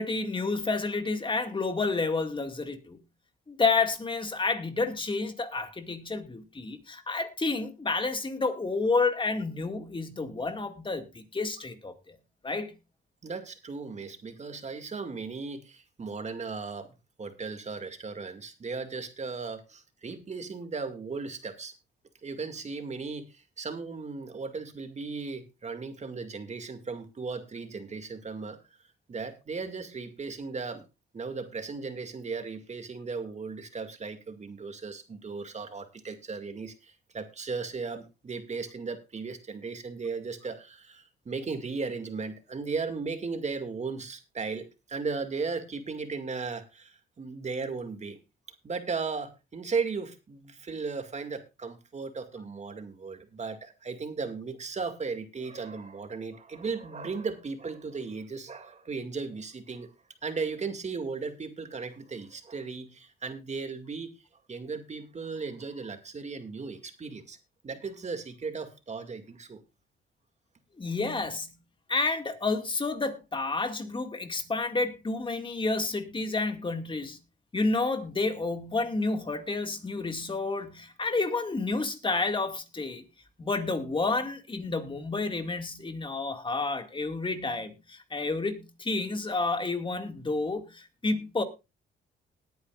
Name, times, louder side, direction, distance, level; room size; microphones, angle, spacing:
voice 1, 0.0-3.0 3.5-12.2 12.4-12.7 70.8-71.6 71.9-77.2 77.5-83.1 83.4-91.4, left 3 dB, 25° left, 2.0 m, -30 dB
voice 2, 13.2-21.7 22.2-28.6 29.1-30.8 31.1-48.2 48.6-59.9 60.2-64.1 64.5-67.4 67.6-69.6, right 4 dB, 35° right, 2.2 m, -36 dB
19.5 x 9.4 x 2.5 m
cardioid pair, 90°, 20 cm